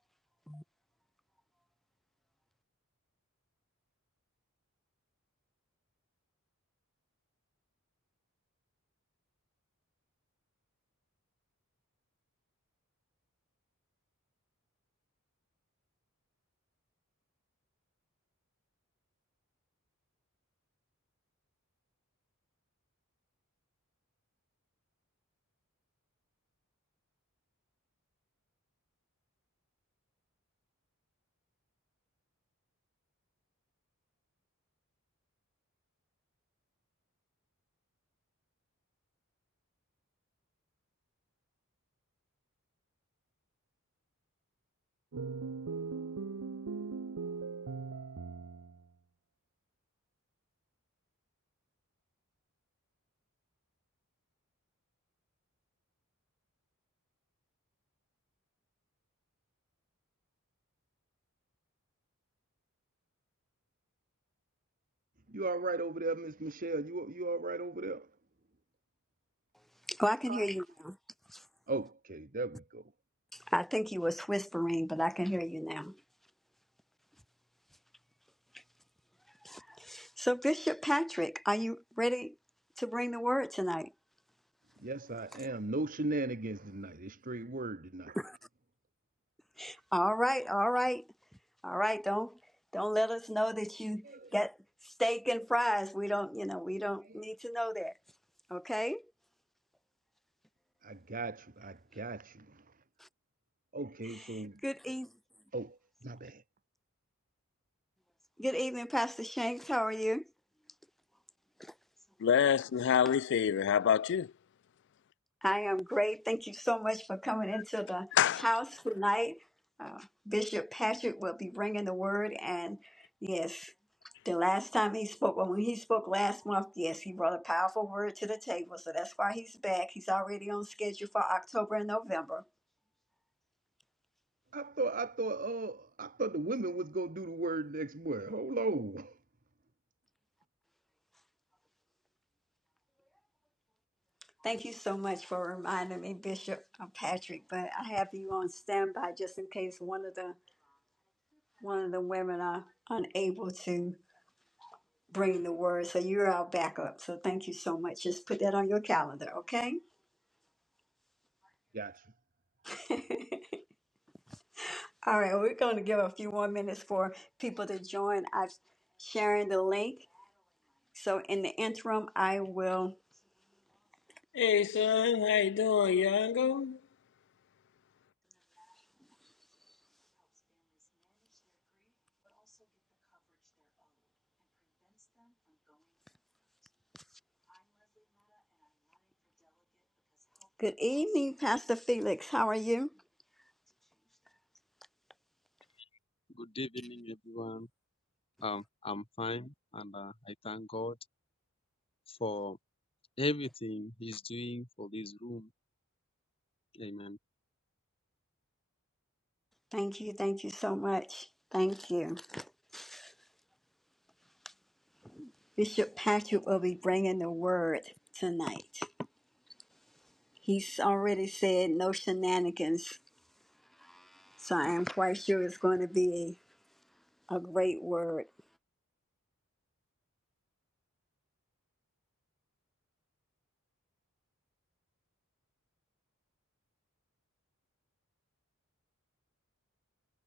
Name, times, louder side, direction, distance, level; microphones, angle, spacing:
sound 1, 45.1-48.8, right 4 dB, 80° right, 0.6 m, -40 dB
voice 1, 65.3-68.1 70.3-70.5 71.7-72.8 84.8-88.2 89.7-89.8 94.0-94.3 100.8-102.6 103.7-104.6 105.5-106.4 134.5-139.2 161.7-162.1, right 2 dB, 40° right, 1.4 m, -36 dB
voice 2, 69.9-71.0 71.3-71.4 73.3-76.0 78.5-78.6 79.4-82.3 82.8-83.9 88.1-88.4 89.6-91.1 91.6-92.4 92.7-94.1 94.3-94.6 94.8-97.9 98.5-99.1 103.0-103.1 104.1-105.1 108.4-110.3 111.6-111.7 115.4-118.1 118.4-119.4 119.8-123.7 124.2-132.4 144.4-150.3 151.6-154.0 154.6-154.8 155.1-159.8 162.6-163.6 164.6-168.6 169.0-170.1 170.9-173.0 178.6-178.7 187.5-187.6 190.6-193.0 209.7-213.1 215.0-215.3 215.6-218.9 220.4-223.0 223.8-226.4 227.3-228.3, equal, ahead, 0.9 m, -33 dB
voice 3, 112.2-114.3 118.2-118.4 174.3-176.8, left 8 dB, 55° left, 0.3 m, -27 dB
voice 4, 196.3-197.7 198.4-201.0 202.1-202.6 203.2-205.5 206.7-207.2, left 2 dB, 25° left, 3.5 m, -38 dB
head